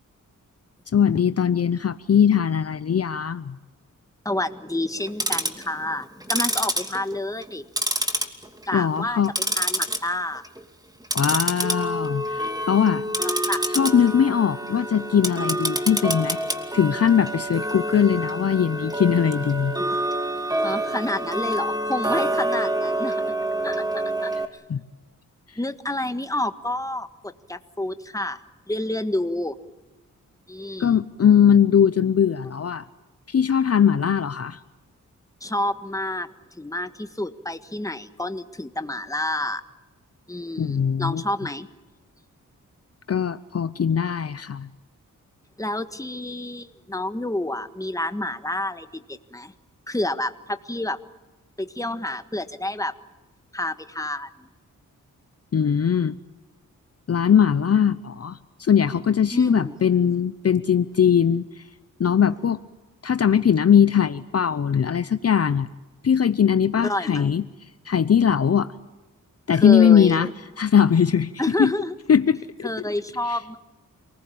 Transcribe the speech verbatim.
สวัสดีตอนเย็นค่ะพี่ทานอะไรหรือยังสวัสดีเช่นกันค่ะกำลังจะออกไปทานเลยกะหรอว่าเขาจะไปทานหมักด้าว้าวเขาอะชอบนึกไม่ออกว่าจะกินอะไรดีพี่เป็นไหมถึงขั้นแบบไปเซิร์ช กูเกิล เลยนะว่าเย็นนี้กินอะไรดีเออขนาดนั้นเลยเหรอคงไม่ขนาดนั้นนะนึกอะไรไม่ออกก็กด Grab Food ค่ะเลื่อนเลื่อนดูอืมก็อืมมันดูจนเบื่อแล้วอะพี่ชอบทานหม่าล่าเหรอคะชอบมากถึงมากที่สุดไปที่ไหนก็นึกถึงแต่หม่าล่าอืมอืน้องชอบมไหมก็พอกินได้ค่ะแล้วที่น้องอยู่อ่ะมีร้านหม่าล่าอะไรเด็ดๆไหมเผื่อแบบถ้าพี่แบบไปเที่ยวหาเผื่อจะได้แบบพาไปทานอืมร้านหม่าล่าเหรอส่วนใหญ่เขาก็จะอืชื่อแบมบเป็นเป็นจีนจีนเนาะแบบพวกถ้าจำไม่ผิดนะมีไถเป่าหรืออะไรสักอย่างอ่ะพี่เคยกินอันนี้ป่ะไหอร่อยไหมไหที่เหลาอ่ะแต่เคที่นี่ไม่มีย นะถ้าถามไปเฉย เคยชอบ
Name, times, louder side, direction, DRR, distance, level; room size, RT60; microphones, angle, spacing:
voice 1, 0.9-3.6 8.7-9.3 11.1-13.0 13.7-16.4 16.7-19.7 24.7-24.8 25.5-25.6 30.8-32.8 33.3-34.6 40.6-41.2 43.1-44.7 55.5-56.2 57.1-61.6 62.0-62.6 63.0-65.7 66.0-67.4 67.8-68.7 69.5-70.3 70.6-71.7 72.1-72.7 73.3-73.4, left 8 dB, 45° left, 14 dB, 0.8 m, -20 dB
voice 2, 4.2-7.6 8.7-9.2 9.6-10.4 13.2-13.6 19.8-20.0 20.6-23.2 23.6-24.3 25.6-28.4 28.7-29.6 30.5-31.0 35.4-36.3 36.6-39.6 40.3-41.7 45.6-49.5 49.9-51.0 51.6-52.9 53.5-54.5 59.3-59.9 66.8-67.4 69.5-70.3 71.4-71.9 72.6-73.6, left 1 dB, 10° left, 9 dB, 1.6 m, -29 dB
Tick-tock, 5.0-5.6 6.2-7.5 7.8-8.6 9.0-10.0 10.4-10.6 11.0-24.5, right 1 dB, 10° right, 2.7 m, -27 dB
28.0 x 20.0 x 8.7 m, 1.1 s
cardioid pair, 60°, 33 cm